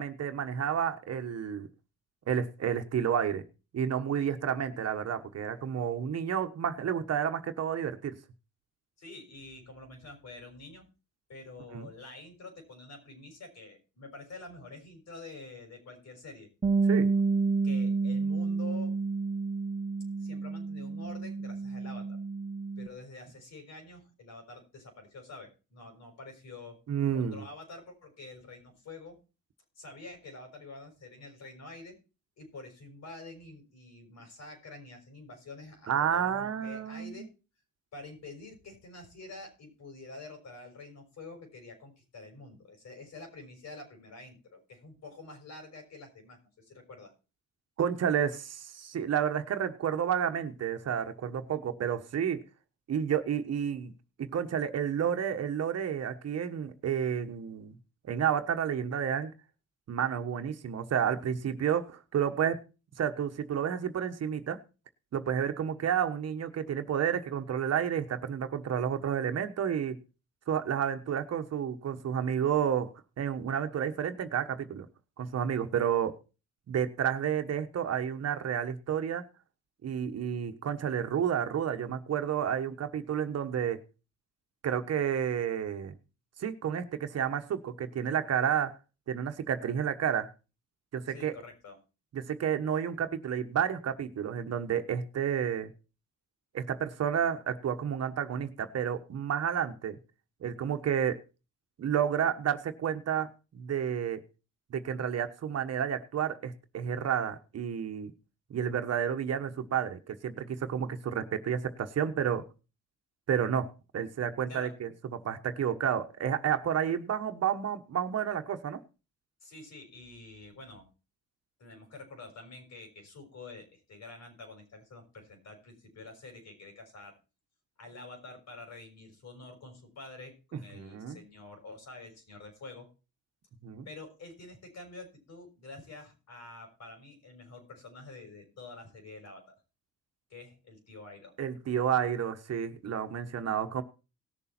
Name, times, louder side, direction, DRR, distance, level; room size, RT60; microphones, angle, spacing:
voice 1, 0.0-1.7 2.3-3.4 3.7-8.2 11.7-11.9 16.9-17.1 26.9-27.4 35.9-37.3 47.8-52.4 52.9-53.9 54.2-57.8 58.0-59.3 59.9-62.6 63.0-64.6 65.1-70.0 70.5-74.9 75.2-76.2 76.7-79.2 79.8-83.8 84.6-85.9 86.4-88.7 89.1-90.3 90.9-91.3 92.1-95.7 96.5-100.0 100.4-101.2 101.8-104.2 104.7-108.1 108.5-112.4 113.3-118.8 130.7-131.2 133.6-133.9 141.4-143.8, right 8 dB, 55° right, 8 dB, 1.3 m, -30 dB
voice 2, 9.0-10.8 11.3-16.5 17.6-19.0 20.2-22.2 22.8-26.8 27.1-29.2 29.7-32.0 32.4-37.3 37.9-47.1 91.1-91.8 114.5-114.7 119.4-120.9 121.6-127.2 127.8-132.9 133.8-139.4 140.3-141.3, left 2 dB, 60° left, 5 dB, 6.2 m, -47 dB
Bass guitar, 16.6-22.9, right 4 dB, 20° right, 1.2 m, -30 dB
18.0 x 7.0 x 4.4 m, 0.32 s
cardioid pair, 90°, 30 cm